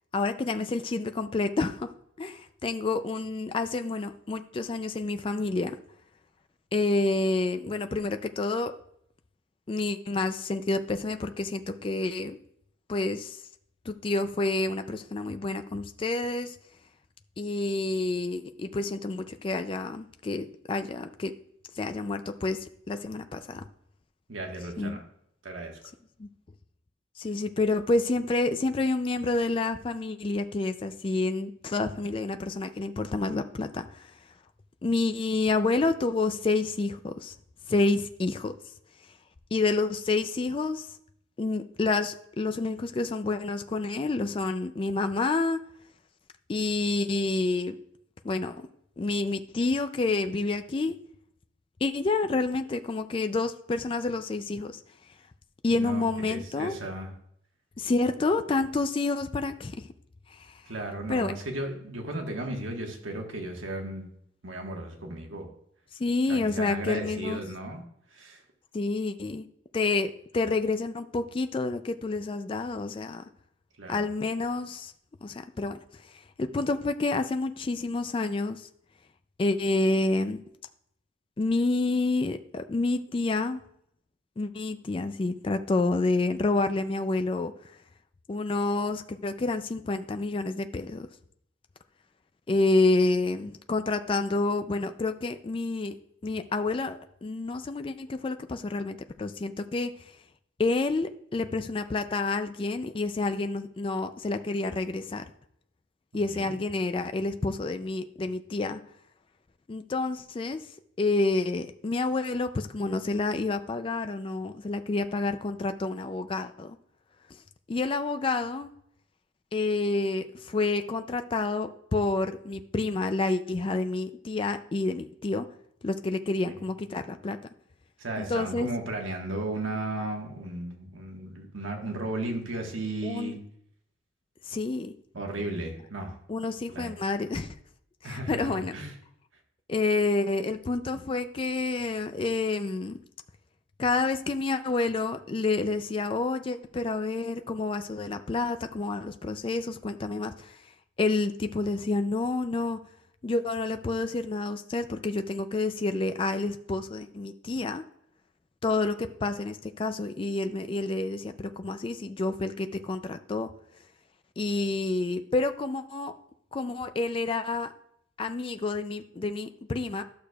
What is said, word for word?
Ahora que ya me sé el chisme completo, tengo un, hace, bueno, muchos años en mi familia. Eh, bueno, primero que todo, mi más sentido pésame porque siento que, pues, tu tío fue una persona muy buena con ustedes y, y pues siento mucho que haya, que haya, que se haya muerto, pues, la semana pasada. Gracias, Sí, Roxana. Te agradezco. sí. Sí, sí, pero pues siempre, siempre hay un miembro de la familia que es así, en toda familia hay una persona que le importa más la plata. Mi abuelo tuvo seis hijos, seis hijos. Y de los seis hijos, mm, las, los únicos que son buenos con él lo son mi mamá y, bueno, mi, mi tío que vive aquí. Y ya, realmente, como que dos personas de los seis hijos. Y en un No, qué momento, tristeza. ¿cierto? Tantos hijos para qué. Claro, Pero no. Es bueno, que yo, yo cuando tenga mis hijos, yo espero que ellos sean muy amorosos conmigo. O sea, sí, que o sean sea, que él mismo, agradecidos, ¿no? sí, te, te regresen un poquito de lo que tú les has dado, o sea, al Claro. menos, o sea, pero bueno. El punto fue que hace muchísimos años, eh, mi, mi tía, mi tía, sí, trató de robarle a mi abuelo unos, que creo que eran cincuenta millones de pesos. Eh, contratando, bueno, creo que mi, mi abuela, no sé muy bien qué fue lo que pasó realmente, pero siento que él le prestó una plata a alguien y ese alguien no, no se la quería regresar. Y ese Sí. alguien era el esposo de mi, de mi tía. Entonces, eh, mi abuelo, pues como no se la iba a pagar o no se la quería pagar, contrató a un abogado. Y el abogado eh, fue contratado por mi prima, la hija de mi tía y de mi tío, los que le querían como quitar la plata. O sea, estaban Entonces, como planeando una, un, un, una- un robo limpio un, así sí, horrible. No. unos hijos de Bueno. madre. Pero bueno, eh, el punto fue que em, cada vez que mi abuelo le, le decía, oye, pero a ver, ¿cómo va eso de la plata? ¿Cómo van los procesos? Cuéntame más. El tipo le decía, no, no, yo no le puedo decir nada a usted porque yo tengo que decirle al esposo de mi tía todo lo que pasa en este caso. Y él, me- y él le decía, pero ¿cómo así? Si yo fui el que te contrató. Y, pero como, como él era amigo de mi, de mi prima,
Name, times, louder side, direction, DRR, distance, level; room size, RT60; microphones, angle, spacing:
voice 1, 0.1-1.9 2.2-5.7 6.7-8.7 9.7-12.4 12.9-13.4 13.9-16.6 17.4-21.3 21.8-23.6 24.8-25.0 26.2-26.3 27.2-34.1 34.8-37.3 37.7-38.5 39.5-40.9 41.4-45.6 46.5-47.8 48.2-48.7 49.0-51.0 51.8-54.8 55.6-56.8 57.8-59.9 60.3-60.6 61.1-61.3 66.0-67.4 68.7-69.5 69.7-73.2 73.9-74.9 75.2-75.8 76.4-78.7 79.4-80.4 81.4-83.6 84.4-87.5 88.3-91.1 92.5-96.0 96.2-99.9 100.6-105.3 106.1-108.8 109.7-110.6 111.0-116.8 117.7-118.7 119.5-125.5 125.8-127.4 128.2-128.7 133.0-133.4 134.4-134.9 136.3-137.5 138.0-138.7 139.7-143.0 143.8-150.6 151.0-152.8 153.2-157.8 158.6-163.5 164.4-166.1 166.5-167.7 168.2-170.0, left 3 dB, 25° left, 9 dB, 0.3 m, -29 dB
voice 2, 24.3-25.0 25.4-25.8 55.7-57.1 60.7-64.1 64.4-65.5 66.3-67.8 68.1-68.4 73.8-74.0 106.3-106.5 128.0-133.4 135.1-136.2 136.7-136.9 138.0-138.9, right 2 dB, 90° right, 2 dB, 1.4 m, -35 dB
12.0 x 6.5 x 2.3 m, 0.71 s
head